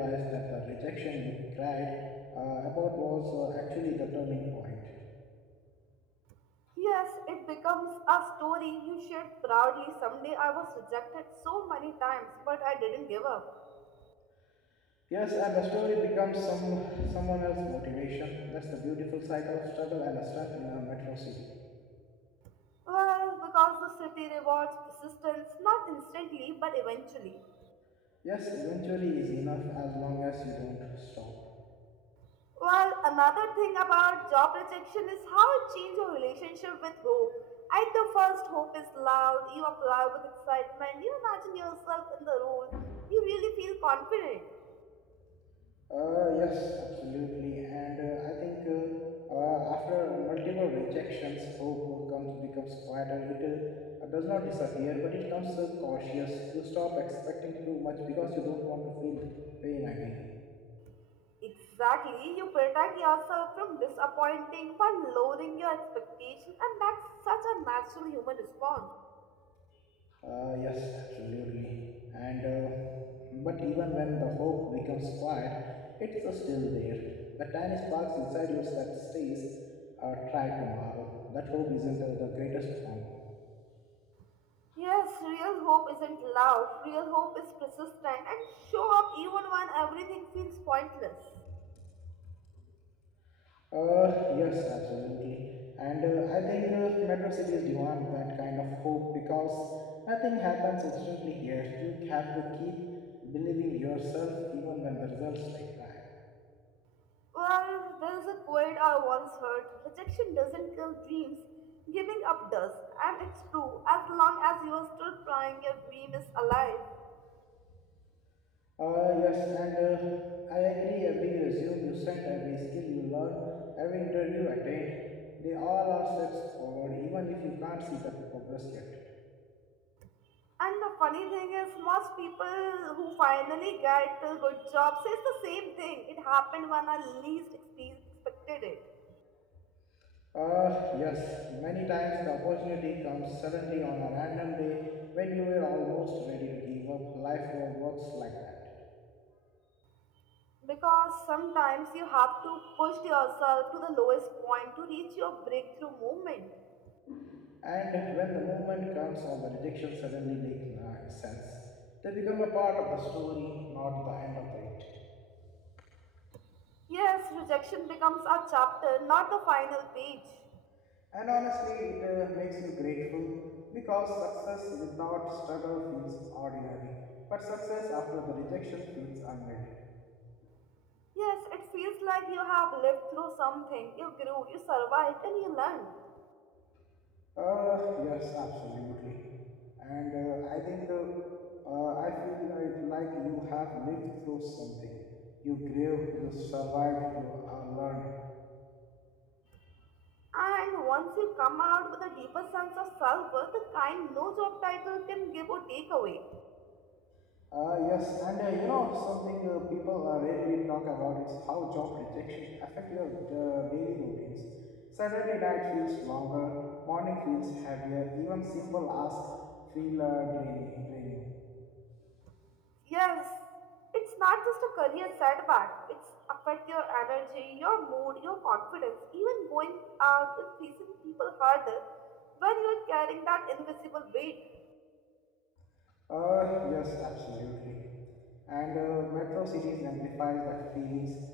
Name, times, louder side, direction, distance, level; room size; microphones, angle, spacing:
voice 1, 0.0-1.9 2.3-4.8 15.1-21.4 28.2-31.3 42.7-42.9 45.9-48.9 49.3-53.6 54.0-59.3 59.6-60.2 69.7-69.8 70.2-71.7 72.1-72.8 73.3-77.0 77.3-79.4 80.0-83.0 93.4-95.4 95.8-99.6 100.1-102.8 103.2-106.0 118.8-120.1 120.5-123.4 123.8-125.0 125.4-128.8 140.3-148.5 157.1-161.6 162.0-164.7 171.1-173.3 173.7-176.9 177.3-179.6 187.4-189.2 189.8-191.1 191.6-195.0 195.4-198.1 207.5-214.4 214.9-216.5 216.9-219.2 219.7-221.3 236.1-237.8 238.5-241.2, left 5 dB, 85° left, 3.7 m, -34 dB
voice 2, 6.8-13.5 22.9-27.4 32.6-37.4 37.7-42.7 43.1-44.4 61.4-68.9 84.8-91.2 107.3-111.4 111.9-116.8 130.6-137.5 137.8-138.0 138.5-138.8 150.6-156.5 166.9-170.2 181.2-185.9 200.3-206.2 222.9-223.3 223.9-226.0 226.3-231.8 232.4-234.4, right 16 dB, 75° right, 0.9 m, -31 dB
26.5 x 25.5 x 7.9 m
cardioid pair, 160°, 0 cm